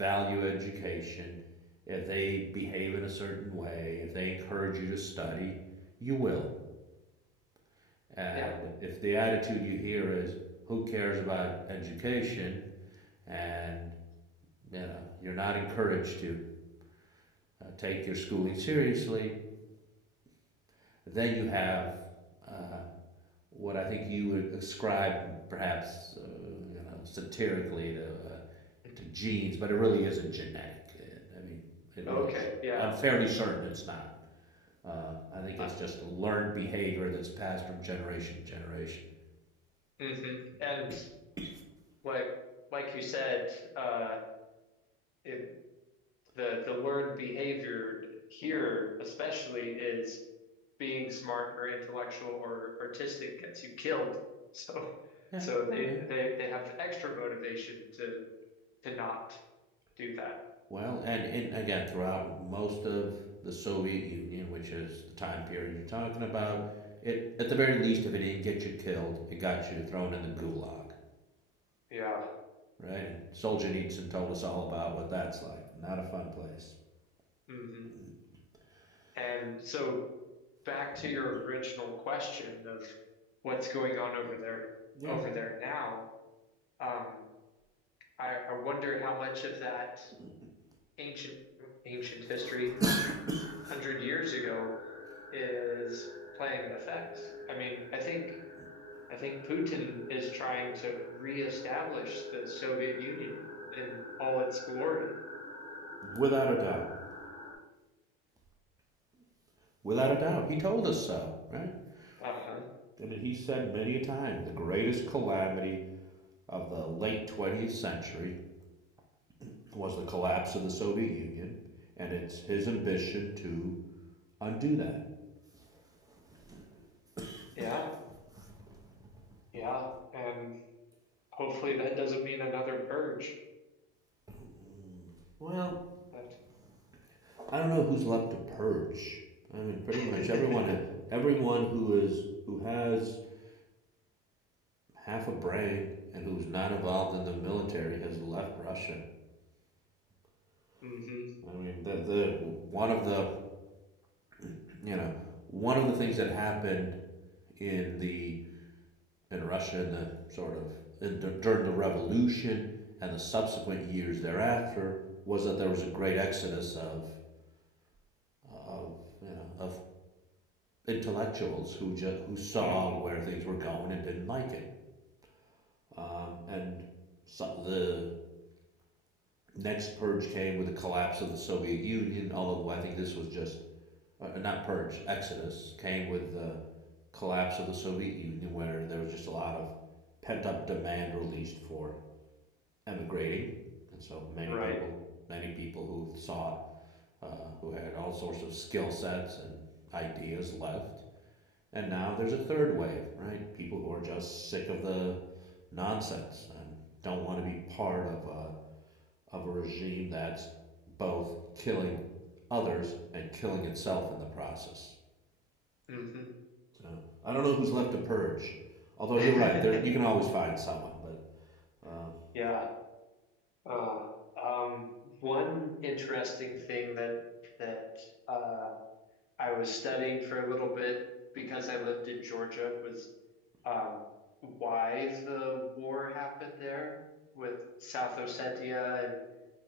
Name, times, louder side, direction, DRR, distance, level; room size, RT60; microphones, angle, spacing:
voice 1, 0.0-1.4 1.9-5.6 6.0-6.5 8.1-10.3 10.7-12.6 12.9-13.0 13.3-13.9 14.7-16.4 17.6-19.3 21.1-22.0 22.4-22.9 23.5-28.4 29.0-31.6 31.9-32.4 32.8-34.1 34.8-39.0 41.4-41.6 55.3-55.5 55.8-56.0 60.7-70.9 72.8-76.7 77.8-78.1 78.7-79.0 81.0-81.1 85.0-85.2 90.2-90.3 92.8-93.8 106.0-106.9 109.8-112.2 113.0-115.8 116.5-118.3 119.4-121.5 122.0-123.7 124.4-125.0 125.6-125.7 126.1-126.8 127.2-127.8 128.3-128.8 134.3-135.8 137.2-139.2 139.5-140.8 141.1-143.6 144.9-149.0 151.4-153.4 154.4-157.0 157.6-158.7 159.3-162.7 163.0-165.0 165.3-167.2 168.4-169.0 169.2-169.8 170.8-174.6 175.9-176.8 177.3-178.1 179.5-183.6 184.2-186.6 187.1-189.7 190.2-192.0 192.9-193.5 194.0-194.9 195.3-196.6 197.2-199.7 199.9-200.9 201.7-206.7 207.0-208.5 209.3-210.5 211.0-212.0 212.5-214.9 216.8-218.5 219.0-221.2 221.8-222.1, right 2 dB, 10° right, 1 dB, 0.5 m, -34 dB
voice 2, 32.1-32.9 35.6-35.7 40.0-41.1 42.0-42.3 42.7-44.2 45.2-45.5 46.3-48.0 48.3-50.2 50.8-54.1 54.5-54.9 55.4-58.2 58.8-59.4 60.0-60.4 71.9-72.3 77.5-77.9 79.1-80.0 80.6-82.9 83.4-84.7 85.0-86.0 86.8-87.2 88.2-90.1 91.0-91.3 91.6-92.8 93.7-94.7 95.3-96.1 96.3-98.4 99.1-103.4 103.7-105.1 112.2-112.6 127.6-127.9 129.5-129.9 130.1-130.5 131.3-133.3 136.1-136.3 139.9-140.2 150.8-151.3 172.6-173.0 194.5-194.8 215.9-216.3 219.2-219.6 219.9-220.0 222.3-222.7 223.6-224.1 224.4-224.8 225.2-227.1 227.6-228.7 229.4-231.0 231.3-233.1 233.6-234.0 234.4-237.0 237.3-237.5 237.8-239.2, left 3 dB, 80° left, 2 dB, 0.8 m, -36 dB
sound 1, 92.4-107.6, left 1 dB, 20° left, 1.3 m, -47 dB
4.1 x 2.8 x 2.4 m, 1.0 s
supercardioid pair, 100°, 31 cm